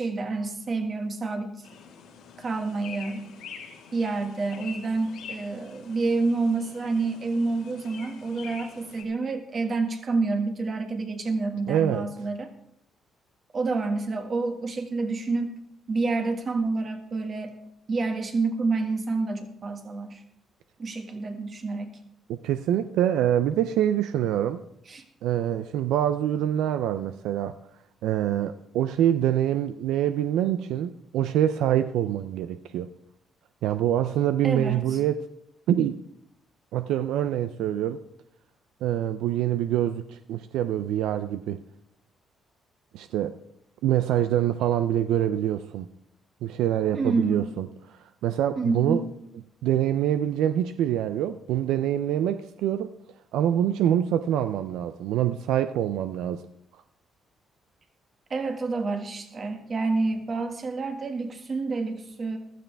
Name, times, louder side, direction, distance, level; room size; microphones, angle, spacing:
voice 1, 0.0-1.6 2.4-3.3 3.9-12.5 13.5-15.6 15.9-17.5 17.9-20.2 20.8-21.9 24.9-25.0 34.4-35.0 46.9-47.5 48.6-49.1 58.3-62.4, right 3 dB, 45° right, 1.8 m, -28 dB
sound 1, 1.6-9.0, left 6 dB, 85° left, 1.9 m, -45 dB
voice 2, 11.7-12.1 22.3-24.6 25.2-27.6 28.0-32.9 33.6-35.2 35.7-36.0 36.7-38.0 38.8-41.6 42.9-43.4 43.8-45.9 46.4-47.7 48.2-49.0 49.6-52.9 53.3-56.4, right 11 dB, 90° right, 0.4 m, -25 dB
14.5 x 13.0 x 3.4 m
cardioid pair, 90°, 0 cm